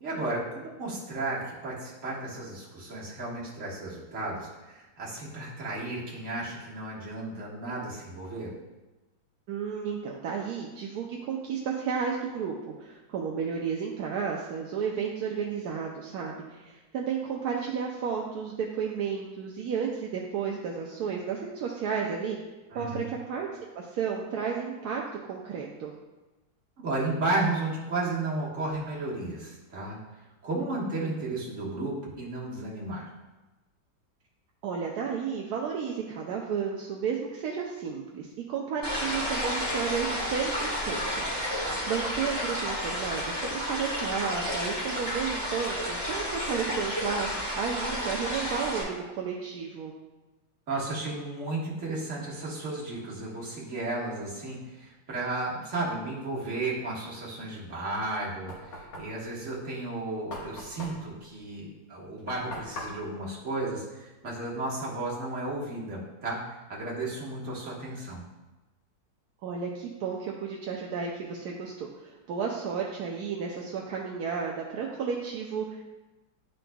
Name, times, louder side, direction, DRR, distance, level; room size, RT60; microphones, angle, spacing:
voice 1, 0.0-8.6 22.7-23.1 26.8-30.0 30.4-33.1 41.6-41.8 50.7-68.2, right 2 dB, 40° right, -5 dB, 1.6 m, -33 dB
voice 2, 9.5-22.4 22.7-23.5 23.7-25.0 25.3-25.9 34.6-49.9 69.4-75.8, right 6 dB, 70° right, -1 dB, 1.0 m, -32 dB
sound 1, 38.8-48.8, equal, 15° left, 1.3 m, -31 dB
Knock, 57.9-64.4, left 1 dB, 55° left, 1.5 m, -43 dB
10.5 x 3.9 x 2.3 m, 1.1 s
omnidirectional pair, 2.1 m